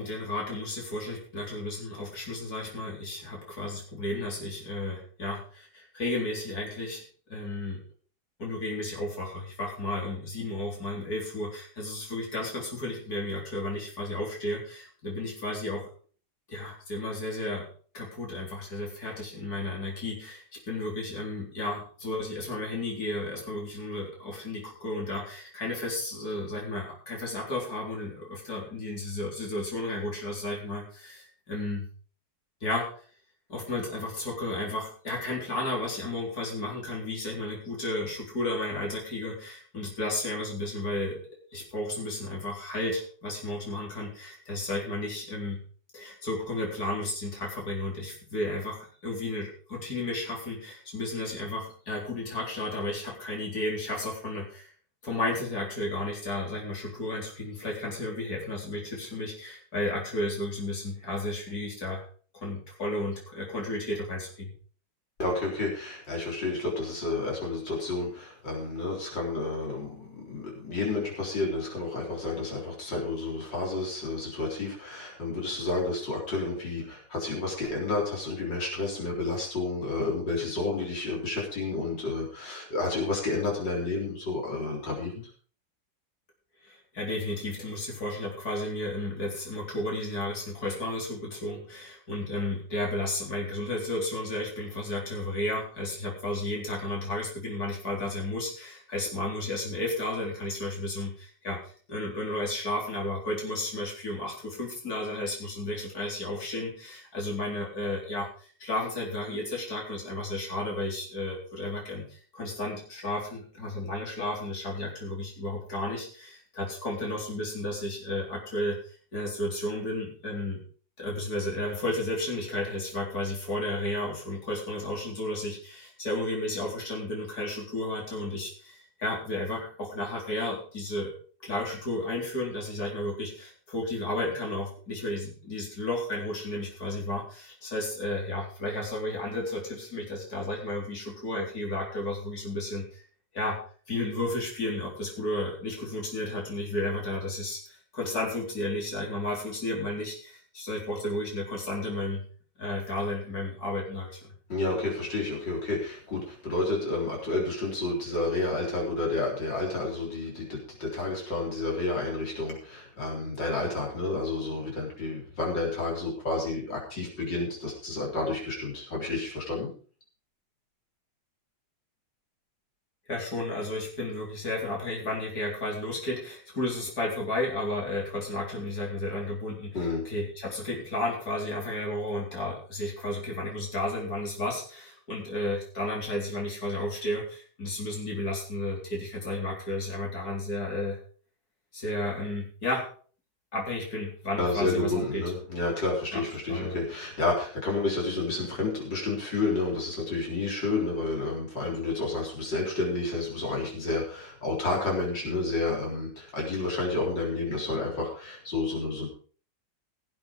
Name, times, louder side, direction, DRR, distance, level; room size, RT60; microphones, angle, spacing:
voice 1, 0.0-7.0 7.3-7.8 8.4-15.9 16.5-17.7 17.9-31.9 32.6-32.9 33.5-41.2 41.5-45.6 45.9-54.6 55.0-62.0 62.3-64.5 86.6-101.6 101.9-120.6 121.0-131.1 131.4-143.0 143.3-143.6 143.9-152.2 152.6-154.2 173.1-191.0 191.7-192.9 193.5-195.2 196.1-196.8, left 2 dB, 55° left, -2 dB, 4.6 m, -33 dB
voice 2, 65.2-85.2 154.5-169.7 179.7-180.1 194.4-209.1, left 3 dB, 85° left, -2 dB, 4.6 m, -30 dB
17.0 x 8.0 x 5.2 m, 0.42 s
omnidirectional pair, 1.9 m